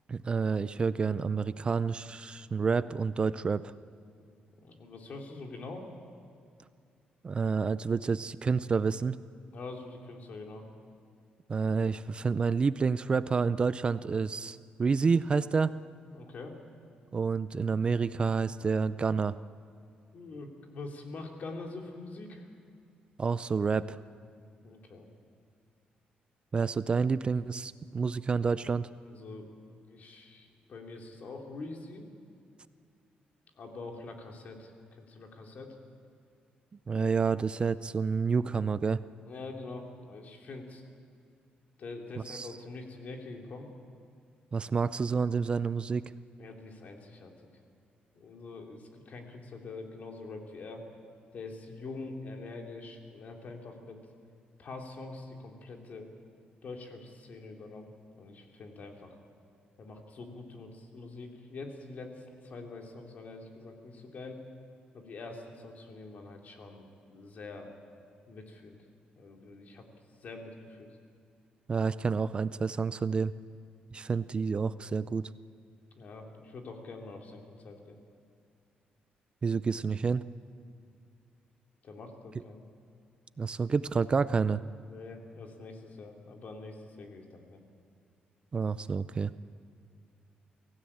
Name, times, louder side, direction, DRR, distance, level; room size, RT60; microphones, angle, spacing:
voice 1, 0.1-3.7 7.2-9.2 11.5-15.8 17.1-19.4 23.2-24.0 26.5-28.9 36.9-39.0 42.3-42.5 44.5-46.1 71.7-73.3 73.9-75.3 79.4-80.2 83.4-84.6 88.5-89.3, right 5 dB, 30° right, 15 dB, 0.5 m, -29 dB
voice 2, 4.6-5.9 9.5-10.7 16.1-16.6 20.1-22.5 24.6-25.1 29.0-29.5 29.9-32.1 33.5-34.7 35.0-35.8 39.3-40.8 41.8-43.7 46.4-47.5 48.1-50.9 51.3-54.0 54.6-56.1 56.6-57.9 58.1-59.2 59.8-64.4 64.9-67.7 68.3-68.8 69.1-69.9 70.2-71.0 75.9-78.0 81.8-82.6 84.8-87.6, left 3 dB, 55° left, 2 dB, 3.3 m, -45 dB
24.0 x 16.0 x 8.7 m, 2.4 s
cardioid pair, 125°, 3 cm